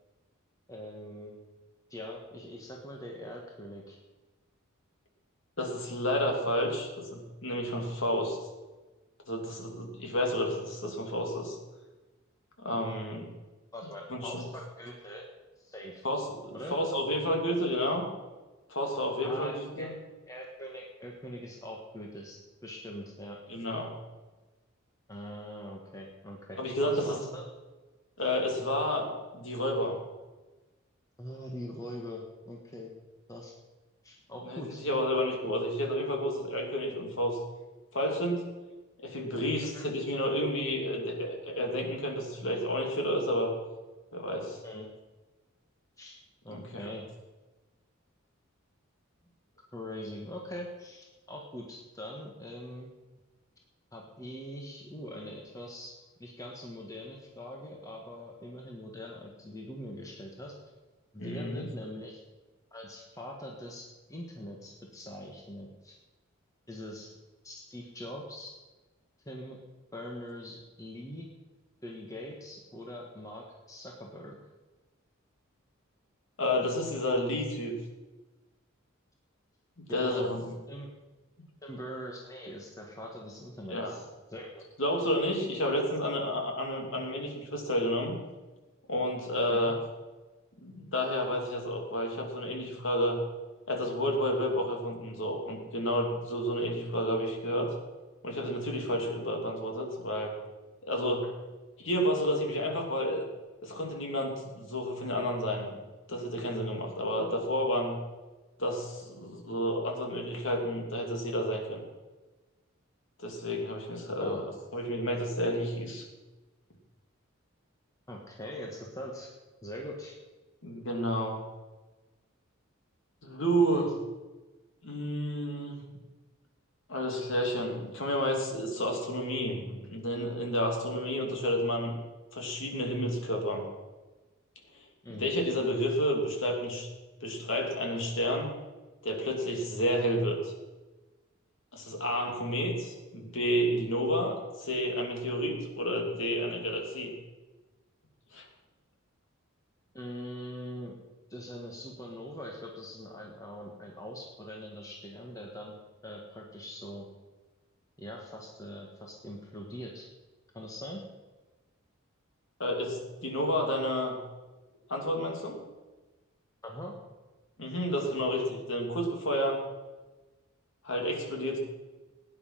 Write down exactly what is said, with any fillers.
Ähm, ja, ich, ich sag mal der Erlkönig. Das ist leider falsch. Das ist nämlich von Faust. Also das ist, ich weiß aber, dass das das von Faust ist. Ähm, Warte mal, und Faust war Goethe, safe, Faust, oder? Faust auf jeden Fall Goethe, genau. Faust war auf jeden Fall Ah, Goethe. Er, Erlkönig, Erlkönig ist auch Goethes, bestimmt, ja. Genau. Ah, okay, okay. Habe ich gesagt, Was dass es, war's dann? äh, es war die Räuber. Ah, die Räuber, okay, das. Auch Hätte gut. ich aber selber nicht gewusst. Ich hätte auf jeden Fall gewusst, dass Erlkönig und Faust falsch sind. Effi Briest hätte ich mir noch irgendwie äh, erdenken können, dass es vielleicht auch nicht Schiller ist, aber wer weiß. Hm, Okay. okay, crazy. Okay, auch gut. Dann ähm, habe ich uh, eine etwas nicht ganz so moderne Frage, aber immerhin moderner als die, die du mir gestellt hast. Wer wird Mhm. nämlich als Vater des Internets bezeichnet? Ist es Steve Jobs, Tim Berners-Lee, Bill Gates oder Mark Zuckerberg? Äh, das ist dieser Lee-Typ. Der ist Genau, einfach, Tim, Tim Berners-Lee ist der Vater des ja. Internets. Sehr gut. Glaubst du oder nicht? Ich habe letztens an, an, an einem ähnlichen Quiz teilgenommen und Okay. äh, daher weiß ich das auch, weil ich habe so eine ähnliche Frage, er hat das World Wide Web auch erfunden, so, und genau so, so eine ähnliche Frage habe ich gehört. Und ich habe sie natürlich falsch beantwortet, weil, also, hier war es so, dass ich mich einfach, weil es konnte niemand so für den anderen sein. Das hätte keinen Sinn gemacht. Aber davor waren das so Antwortmöglichkeiten, da hätte es jeder sein können. Deswegen habe ich mich, äh, Ah, habe ich mir gemeint, dass der nicht hieß. okay, interessant. Sehr gut. Genau. So, mh, alles klärchen. Kommen wir mal jetzt zur Astronomie. Denn in der Astronomie unterscheidet man verschiedene Himmelskörper. Mhm. Welcher dieser Begriffe beschreibt, einen Sch- beschreibt einen Stern, der plötzlich sehr hell wird? Das ist A, ein Komet, B, die Nova, C, ein Meteorit oder D, eine Galaxie. Mm, Das ist eine Supernova. Ich glaube, das ist ein, ein, ein ausbrennender Stern, der dann äh, praktisch so, ja, fast, äh, fast implodiert. Kann das sein? Äh, ist die Nova deine Antwort, meinst du? Aha. Mhm, das ist genau richtig. Denn kurz bevor er halt explodiert,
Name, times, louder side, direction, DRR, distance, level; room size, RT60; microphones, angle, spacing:
voice 1, 0.7-1.4 1.9-4.0 13.7-15.2 15.6-16.0 16.5-16.8 19.2-19.9 20.3-23.4 25.1-26.6 26.8-27.4 31.2-32.9 33.3-33.5 34.0-34.8 39.7-39.8 44.6-44.9 46.0-46.2 46.4-47.0 49.7-52.9 53.9-60.5 61.1-62.2 62.7-66.0 66.7-67.1 67.4-68.5 69.2-69.6 69.9-71.3 71.8-74.4 79.9-80.3 80.7-80.9 81.6-84.0 84.3-84.6 89.5-89.7 114.2-114.4 118.1-119.3 119.6-120.1 123.6-123.9 135.0-135.3 149.9-150.9 151.3-157.0 158.0-160.1 160.5-161.0 166.6-166.9, equal, 15° left, -1 dB, 1.7 m, -42 dB
voice 2, 5.6-8.4 9.3-11.6 12.6-13.3 14.1-14.4 16.0-18.1 18.7-19.9 23.5-23.9 26.6-27.2 28.2-30.0 34.4-37.4 37.9-38.4 39.0-43.5 44.1-44.6 46.5-46.8 61.2-61.7 76.4-77.7 79.8-80.5 83.7-83.9 84.8-88.2 88.9-89.7 90.6-93.2 93.7-97.7 98.2-100.4 100.8-101.3 101.8-103.2 103.6-105.7 106.1-108.0 108.6-111.8 113.2-116.1 120.6-121.4 123.2-123.9 124.8-125.8 126.9-131.9 132.3-133.7 135.1-136.9 137.2-138.6 139.0-140.5 141.7-147.1 148.3-148.5 162.6-164.2 164.9-165.6 167.6-169.6 170.8-171.6, equal, 65° left, 2 dB, 2.8 m, -31 dB
17.0 x 9.9 x 5.8 m, 1.2 s
head